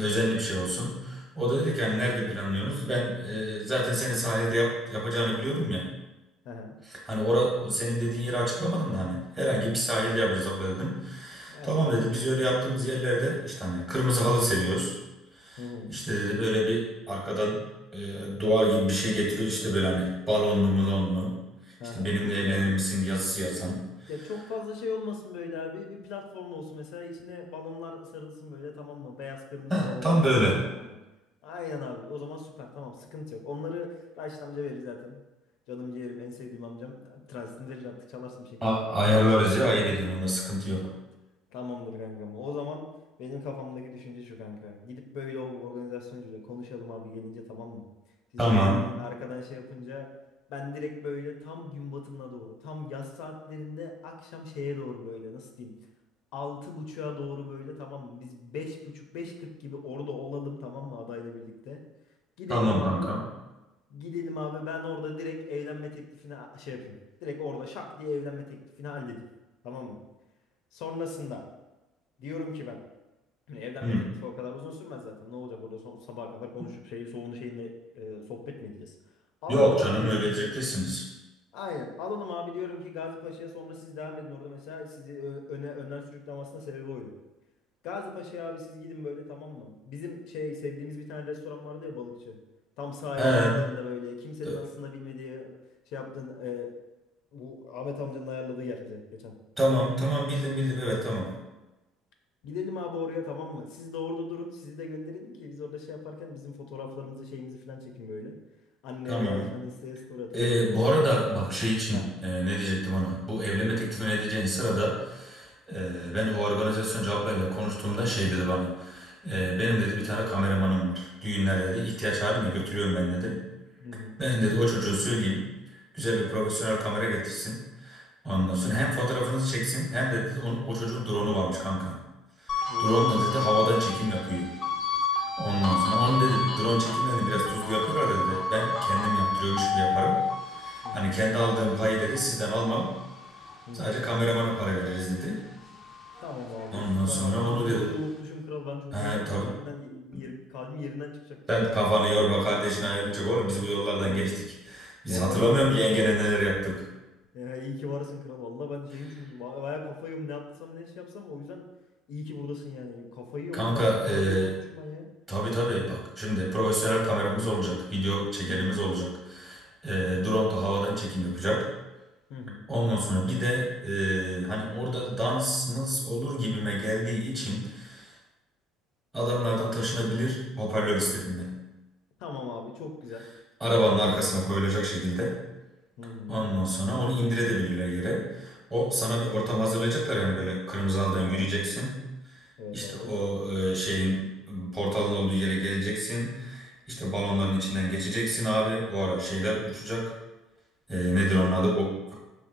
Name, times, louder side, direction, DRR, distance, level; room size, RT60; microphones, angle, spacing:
voice 1, 0.0-5.8 7.1-15.0 15.4-17.6 17.9-21.4 21.9-23.8 29.7-30.6 38.6-40.9 48.4-48.8 62.5-63.2 73.8-74.1 79.5-81.0 93.2-93.5 94.4-94.5 99.6-101.3 109.1-109.5 110.3-123.4 124.2-125.4 125.9-132.0 132.4-134.5 135.4-140.2 140.5-142.9 143.7-145.4 146.7-147.9 148.9-149.5 150.1-150.2 151.5-156.9 163.5-164.5 165.3-171.7 172.7-178.1 179.1-181.5 183.6-185.4 186.3-191.9 192.3-192.4 192.7-200.1 200.9-202.1, equal, 15° right, -4 dB, 1.1 m, -27 dB
voice 2, 1.8-2.3 6.4-6.8 11.5-11.9 15.6-16.0 21.8-22.7 24.1-31.0 31.4-35.2 35.7-39.1 41.5-42.9 43.2-47.8 48.3-50.1 50.5-55.7 56.3-61.8 62.4-63.1 63.9-69.3 69.6-70.0 70.7-71.4 72.2-72.8 73.5-79.0 79.4-80.5 81.5-87.1 87.8-92.4 92.8-95.6 95.9-96.7 97.3-99.3 102.4-108.4 108.8-110.8 111.9-112.1 123.8-124.2 126.2-126.5 128.3-128.6 132.6-133.4 140.8-141.2 143.7-144.1 146.2-151.8 154.0-154.3 155.1-156.2 157.3-161.6 162.1-165.1 168.5-168.8 172.3-172.7 182.2-183.2 186.0-186.5 189.0-189.5 191.1-191.5 192.6-193.2, left 4 dB, 70° left, 4 dB, 0.5 m, -38 dB
washington siren, 132.5-145.1 145.5-147.2, left 4 dB, 25° left, 0.4 m, -30 dB
5.1 x 3.2 x 2.6 m, 1.0 s
cardioid pair, 150°, 0 cm